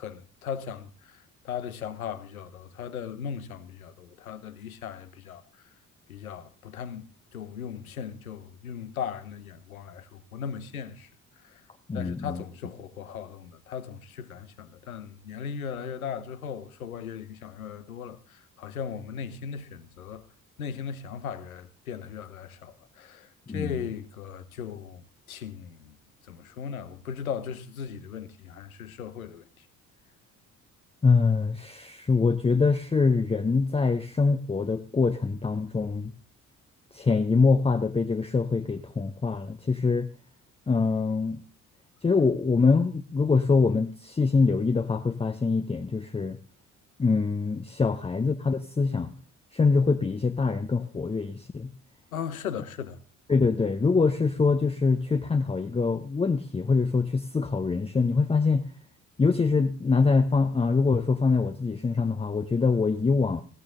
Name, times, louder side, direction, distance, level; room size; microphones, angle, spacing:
voice 1, 0.0-5.7 6.1-11.1 11.4-11.7 11.9-20.3 20.6-26.0 26.2-29.7 52.1-53.0, left 7 dB, 80° left, 0.9 m, -38 dB
voice 2, 11.9-12.4 23.5-23.8 31.0-36.1 36.9-40.1 40.7-41.4 42.0-46.4 47.0-49.1 49.5-51.7 53.3-58.6 59.2-63.4, left 4 dB, 15° left, 0.8 m, -24 dB
15.0 x 12.0 x 3.7 m
figure-of-eight pair, 45°, 42 cm